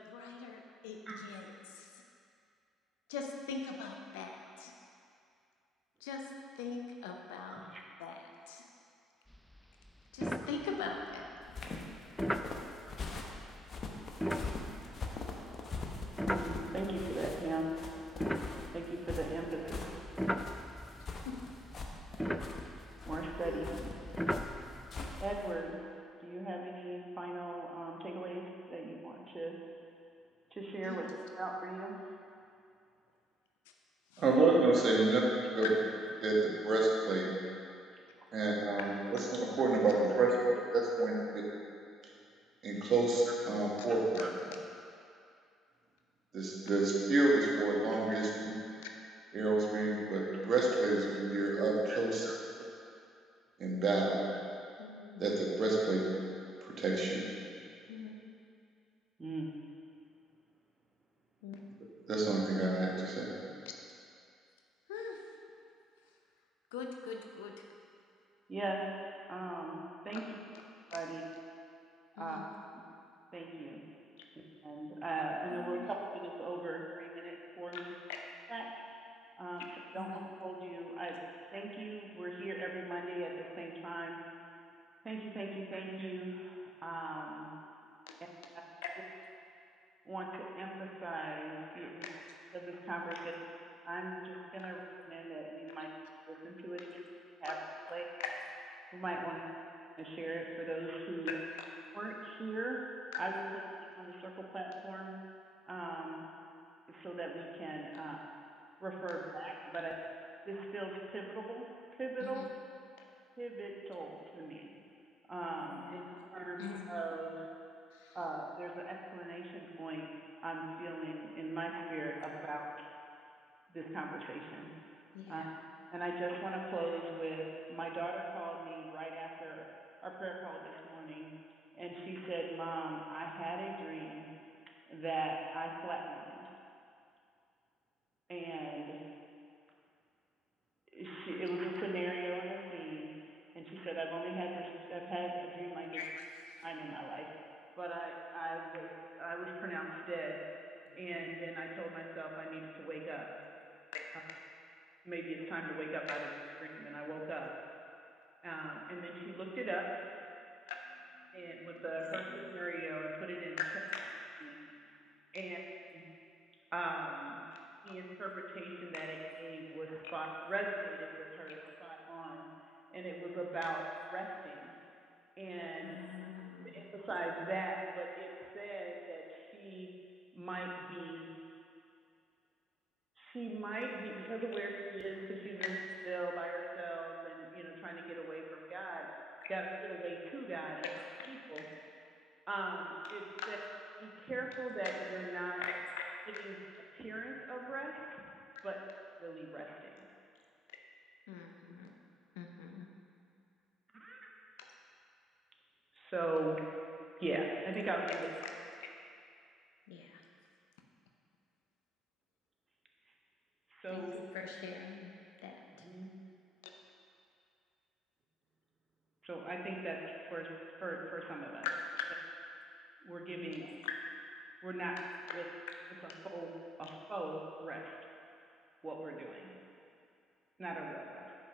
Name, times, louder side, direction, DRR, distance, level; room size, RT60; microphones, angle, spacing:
voice 1, 0.0-2.0 3.1-4.7 6.0-6.2 6.6-7.6 8.0-8.7 10.1-11.3 21.3-21.4 23.4-23.6 30.8-31.0 34.1-34.2 48.8-48.9 54.8-55.3 57.9-58.4 61.4-61.7 63.7-63.8 64.9-65.2 66.7-67.5 72.2-72.4 75.5-75.9 77.7-77.8 78.1-78.2 79.9-80.3 88.8-88.9 98.2-98.3 112.2-112.5 115.6-116.2 116.6-116.9 117.9-118.2 125.1-125.5 145.9-146.7 150.9-151.0 153.9-154.0 160.7-162.2 163.6-163.7 163.9-164.0 175.8-176.8 185.6-185.7 195.6-196.0 201.3-201.9 202.4-202.9 204.6-204.7 208.8-208.9 209.9-210.3 213.9-215.1 215.4-215.6 221.6-222.1 223.4-223.6 223.8-223.9, left 6 dB, 80° left, 3 dB, 0.5 m, -43 dB
sound 1, 9.3-9.6 9.9-10.0 10.2-11.1 12.2-12.5 14.1-17.0 17.6-19.4 19.9-25.3, equal, ahead, 0.4 m, -38 dB
sound 2, 11.4-25.5, left 3 dB, 50° left, 0.9 m, -43 dB
voice 2, 16.3-17.7 18.7-19.9 23.0-23.7 25.2-25.8 26.2-29.6 30.5-31.1 31.4-32.0 38.2-38.3 43.9-44.3 48.1-48.2 51.9-52.4 59.2-59.5 68.5-70.2 70.9-71.2 72.2-72.4 72.7-72.8 73.3-73.8 74.6-77.9 78.5-78.7 79.4-81.2 81.5-84.2 85.0-87.5 90.0-92.0 92.5-93.3 93.8-94.8 95.0-95.9 96.3-97.0 97.4-97.6 97.9-98.0 98.9-99.4 100.0-101.4 101.9-102.8 103.2-103.4 103.9-105.1 105.7-106.2 106.9-108.2 108.8-109.9 110.4-111.7 112.0-112.4 113.4-114.7 115.3-116.0 116.3-117.5 118.1-120.1 120.4-122.9 123.7-124.7 125.3-125.4 125.9-129.6 130.0-131.3 131.7-134.3 134.9-136.5 138.3-139.0 140.9-143.1 143.5-145.9 146.6-147.3 147.8-150.4 150.9-153.3 155.0-156.3 156.6-157.5 158.4-159.8 161.3-163.6 164.4-164.6 165.3-165.6 165.9-166.0 166.7-167.4 167.8-172.5 172.9-173.8 174.1-174.7 175.4-176.0 176.6-179.9 180.3-181.3 183.2-185.7 186.1-189.1 189.5-190.9 191.3-191.6 192.5-193.6 194.0-195.6 196.4-196.6 196.9-198.1 198.6-198.8 199.2-199.9 204.0-204.2 206.0-206.6 207.2-208.3 213.7-214.1 215.8-216.1 219.2-221.7 223.0-223.6 224.6-225.0 225.3-225.4 226.3-226.5 226.8-228.0 228.8-229.5 230.6-231.3, right 2 dB, 30° right, 0 dB, 1.3 m, -41 dB
voice 3, 34.2-35.2 35.5-35.7 36.2-37.3 38.3-38.9 39.6-40.4 40.7-41.4 42.6-44.3 46.3-48.5 49.3-52.2 53.6-54.2 55.2-56.0 56.6-57.2 62.1-63.3, right 2 dB, 50° right, -2 dB, 1.4 m, -29 dB
5.2 x 5.1 x 6.2 m, 2.4 s
hypercardioid pair, 55°, 0 cm